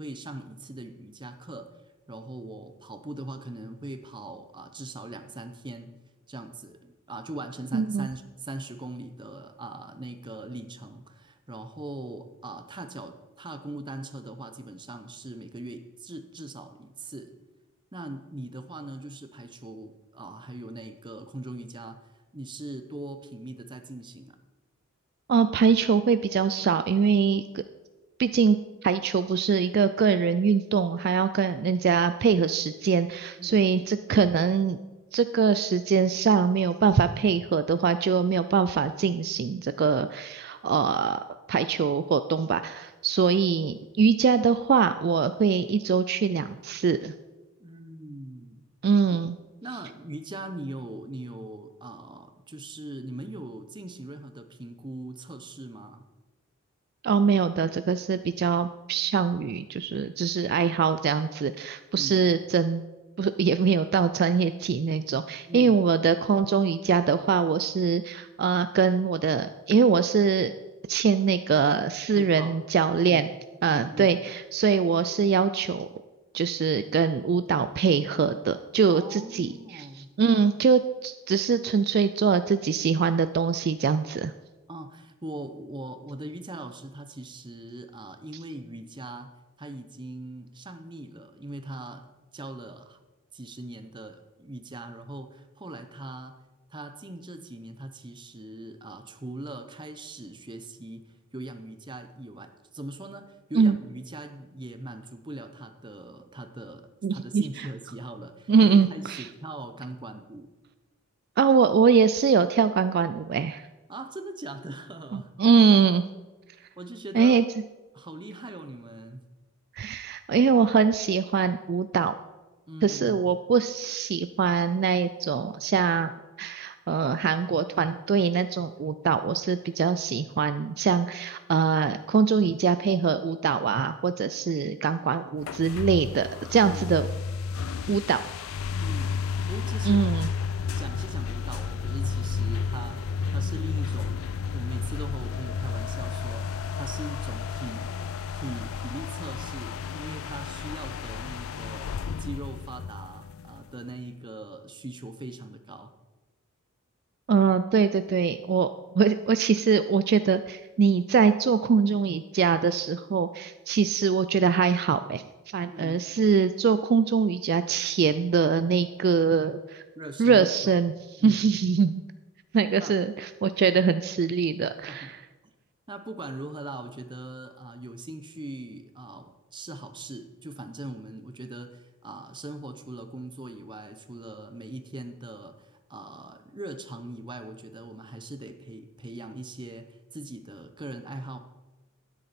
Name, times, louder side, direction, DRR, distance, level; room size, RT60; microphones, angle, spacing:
voice 1, 0.0-1.7 2.1-5.9 6.3-17.3 17.9-22.0 22.3-24.4 33.4-33.6 47.6-48.6 49.6-56.0 62.0-62.3 65.5-65.8 72.2-72.6 73.1-73.3 73.6-74.1 78.9-80.5 84.7-89.3 89.6-92.0 92.3-93.0 93.3-96.4 96.7-110.5 113.9-115.3 116.8-117.4 117.9-119.2 122.7-123.3 136.6-136.9 138.8-140.0 140.8-143.0 143.3-147.9 148.3-151.9 152.2-155.9 165.6-166.0 170.0-170.8 171.2-171.5 172.8-173.0 174.9-175.1 175.9-191.4, right 2 dB, 25° right, 8 dB, 0.8 m, -40 dB
voice 2, 7.7-8.1 25.3-27.6 28.2-28.6 28.8-34.8 35.1-41.2 41.5-47.1 48.8-49.4 57.0-62.8 63.2-70.5 70.9-73.3 73.6-75.9 76.3-79.9 80.2-84.3 103.6-103.8 107.0-107.7 108.5-109.2 111.4-113.7 115.1-116.0 117.1-117.4 119.7-122.1 122.8-126.1 126.4-137.1 137.9-138.2 139.8-140.3 157.3-158.7 159.0-165.2 165.5-169.8 170.2-172.0 172.5-175.2, right 6 dB, 50° right, 12 dB, 0.3 m, -23 dB
sound 1, 135.4-153.9, left 5 dB, 85° left, 0.4 m, -32 dB
12.0 x 9.9 x 4.2 m, 1.2 s
head